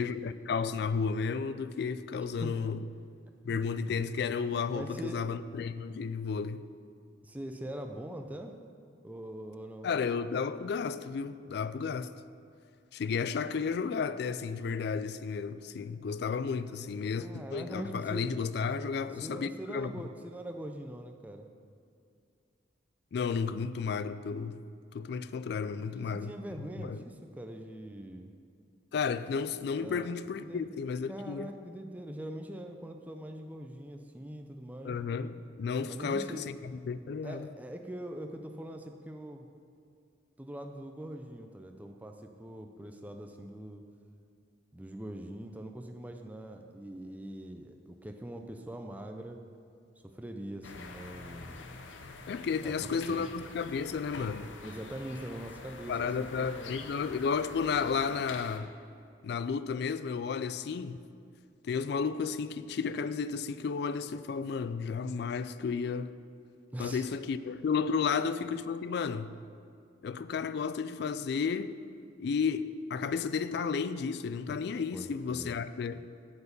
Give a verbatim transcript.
é calço na rua mesmo do que ficar usando bermuda e tênis, que era o- a Mas roupa que usava no você treino de vôlei. você você era bom até? Ou, ou Cara, não? eu dava pro gasto, viu? Dava pro gasto. Cheguei a achar que eu ia jogar até, assim, de verdade, assim mesmo. Sim, gostava muito, assim mesmo. Caraca, Além de você, gostar, eu jogava, eu você, não- sabia que você não era, jogava go- você bem. não era gordinho não, né, cara? Não, nunca, muito magro, pelo totalmente contrário, mas muito Você não magro. tinha Muito vergonha magro. disso, cara, de... Cara, não, não me pergunte Caraca, por que quê, assim, doideira. mas eu tinha. Caraca, que doideira. Geralmente é quando a pessoa é mais gordinha assim e tudo mais. Aham. Não Mas ficava de sem enfim, camisa, tá ligado? é, é que eu, é que eu tô falando assim porque eu tô do lado do gordinho, tá ligado? Então passei por, por esse lado assim do, dos gordinhos, então eu não consigo imaginar e, e o que é que uma pessoa magra sofreria, assim, mas, É porque tem mas as coisas todas na nossa cabeça, né, mano? exatamente é na nossa A cabeça, parada tá. A gente não- igual, tipo, na- lá na, na luta mesmo, eu olho assim. Tem os malucos assim que tira a camiseta assim que eu olho assim e falo, mano, jamais que eu ia fazer isso aqui. Pelo outro lado, eu fico tipo assim, mano, é o que o cara gosta de fazer e a cabeça dele tá além disso, ele não tá nem aí se Pode você crer. acha.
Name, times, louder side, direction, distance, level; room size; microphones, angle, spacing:
voice 1, 0.0-2.8 3.5-6.6 9.8-12.1 12.9-20.1 23.1-24.6 24.9-26.3 26.8-27.0 28.9-31.5 34.8-37.5 52.3-54.5 55.9-58.7 59.2-61.0 61.6-66.1 66.8-69.3 70.0-71.8 72.2-76.0, left 5 dB, 60° left, 0.3 m, -33 dB
voice 2, 2.4-2.7 3.5-3.6 3.9-4.2 4.7-5.2 7.2-8.6 9.0-9.9 17.2-18.3 19.2-21.5 25.7-28.3 29.8-30.1 30.4-30.6 31.1-35.0 35.8-36.5 37.2-39.5 40.4-43.8 44.7-49.4 50.0-51.7 52.6-52.7 53.1-53.3 54.6-56.8 66.7-67.1 74.9-75.5, right 1 dB, 10° right, 0.4 m, -42 dB
sound 1, 50.6-58.6, left 3 dB, 85° left, 0.7 m, -46 dB
8.2 x 7.0 x 5.3 m
head